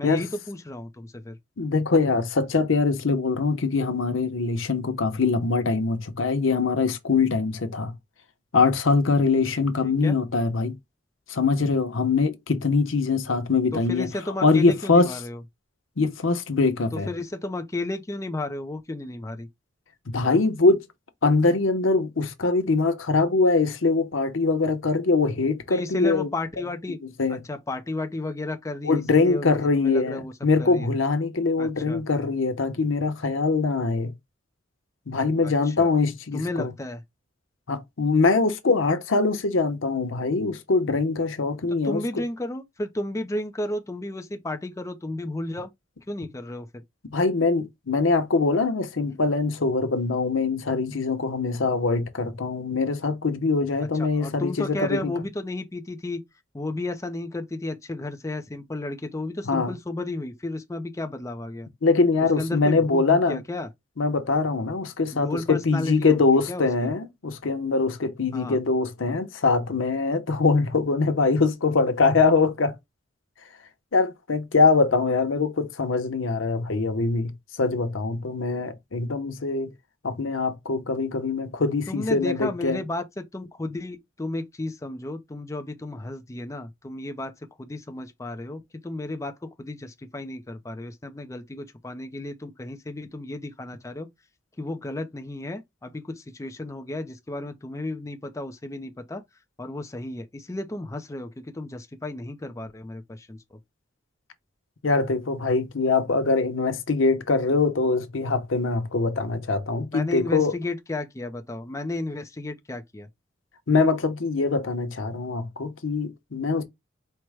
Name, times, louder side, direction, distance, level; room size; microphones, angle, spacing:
voice 1, 0.0-1.4 9.8-10.2 13.7-15.4 16.9-19.5 25.7-27.0 27.3-30.3 30.6-30.9 31.6-32.0 35.4-35.9 36.3-37.0 41.7-45.7 46.1-46.8 54.0-56.2 56.5-61.7 62.4-63.7 65.1-66.9 68.3-68.6 81.9-87.3 87.6-94.1 94.6-99.2 99.6-103.6 109.9-113.1, left 2 dB, 15° left, 0.4 m, -33 dB
voice 2, 1.6-7.9 8.5-10.8 11.3-14.1 14.4-15.1 16.0-17.1 20.1-20.8 21.2-26.3 27.2-27.4 28.8-34.1 35.1-36.7 37.7-42.0 47.1-55.1 59.5-59.7 61.8-63.4 64.0-72.7 73.9-77.3 77.6-79.7 80.0-82.8 104.8-110.5 113.7-116.6, left 4 dB, 90° left, 0.8 m, -23 dB
4.5 x 2.1 x 4.6 m
head